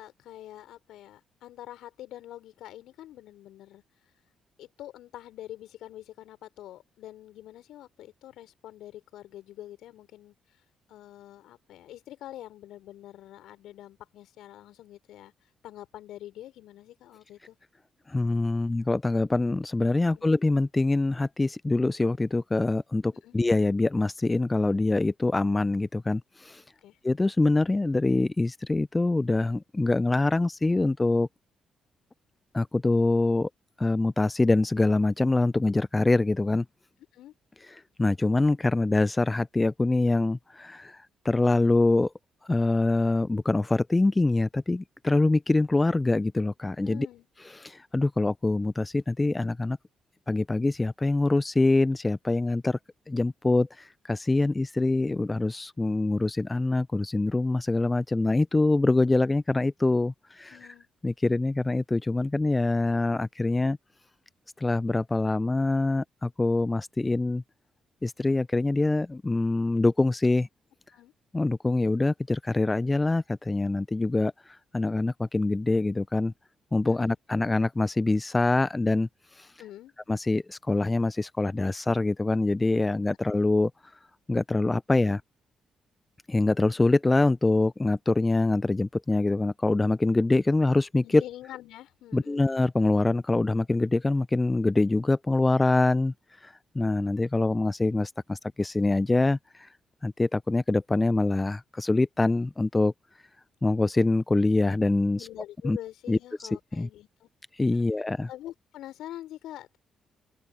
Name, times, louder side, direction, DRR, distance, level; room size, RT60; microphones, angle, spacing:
voice 1, 0.0-3.8 4.6-10.3 10.9-15.3 15.6-17.6 20.1-20.3 23.2-23.3 26.8-27.0 37.1-37.3 46.8-47.3 60.5-60.9 70.9-71.1 76.9-77.2 79.6-79.9 91.0-92.4 105.1-107.3 107.7-107.9 108.3-109.8, left 13 dB, 70° left, 4.7 m, -45 dB
voice 2, 18.1-26.6 27.0-31.3 32.5-33.5 33.8-36.6 38.0-42.1 42.4-47.1 47.6-49.8 50.3-52.8 53.1-60.6 61.0-63.8 64.6-67.4 68.0-70.5 71.3-76.3 76.7-79.5 80.1-83.7 84.3-85.2 86.3-91.2 92.1-96.1 96.4-99.7 100.0-102.9 103.6-105.3 105.6-105.8 106.1-106.5 106.8-106.9 107.5-108.3, left 2 dB, 20° left, 0.6 m, -25 dB
open air
hypercardioid pair, 40°, 0 cm